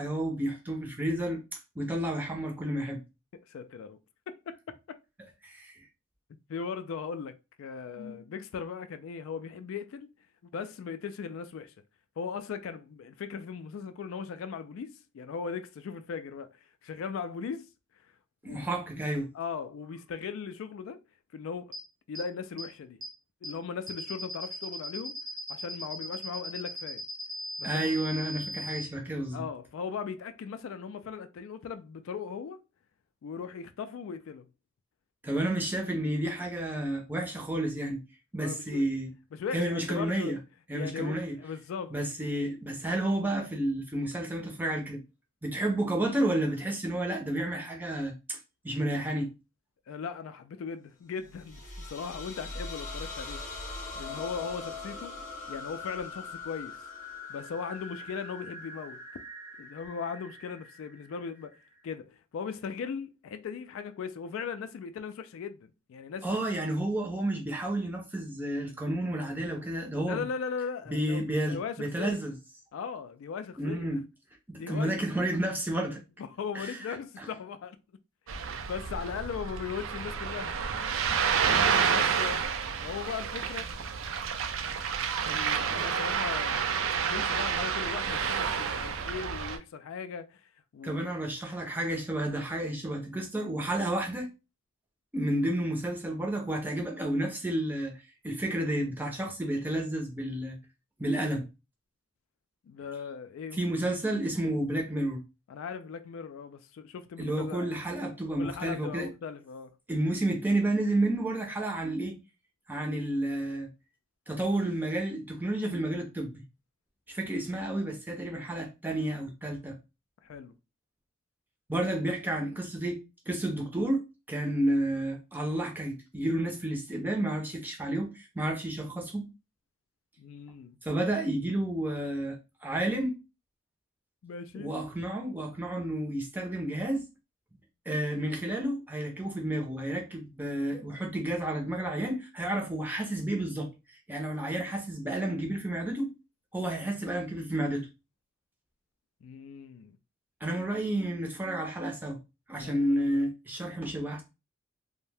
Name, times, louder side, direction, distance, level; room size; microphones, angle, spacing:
voice 1, 0.0-1.4 1.8-3.0 5.4-5.9 18.4-19.3 27.6-29.4 35.2-38.0 38.3-39.1 39.5-40.4 40.7-41.4 41.9-45.0 45.4-48.4 48.6-49.3 66.2-70.2 70.9-72.3 73.6-74.0 74.5-76.0 76.5-76.9 77.2-77.3 90.8-94.3 95.1-100.6 101.0-101.5 103.5-105.2 107.2-109.1 109.9-112.2 112.7-113.7 114.3-116.4 117.1-119.8 121.7-129.3 130.8-133.2 134.5-137.1 137.9-146.1 146.5-147.9 150.4-152.2 152.5-154.2, right 1 dB, 10° right, 0.5 m, -31 dB
voice 2, 3.5-4.0 4.3-5.0 6.5-10.1 10.5-11.7 12.2-17.7 18.4-18.7 19.3-21.0 21.3-21.8 22.1-23.0 23.4-25.2 25.5-27.0 27.6-27.9 29.3-32.6 33.2-34.5 38.4-38.8 39.3-40.4 40.7-42.0 49.9-53.5 54.0-55.2 55.5-56.8 57.3-59.0 59.6-61.6 61.8-66.4 70.0-72.2 72.7-74.0 74.6-74.9 76.3-77.8 78.3-80.6 81.9-82.5 82.8-83.7 85.2-90.4 90.7-91.2 102.7-103.6 105.5-107.8 108.4-109.8 120.2-120.5 130.2-130.8 134.2-134.7 149.2-150.0 152.6-153.2, left 6 dB, 70° left, 0.3 m, -38 dB
sound 1, 21.7-21.8 22.1-22.2 22.6-22.7 23.0-23.1 23.4-23.5 23.9-28.9, equal, 40° right, 0.7 m, -38 dB
sound 2, 51.3-61.9, left 3 dB, 35° left, 0.7 m, -42 dB
Ocean, 78.3-89.6, right 6 dB, 65° right, 0.4 m, -29 dB
2.6 x 2.1 x 3.2 m
head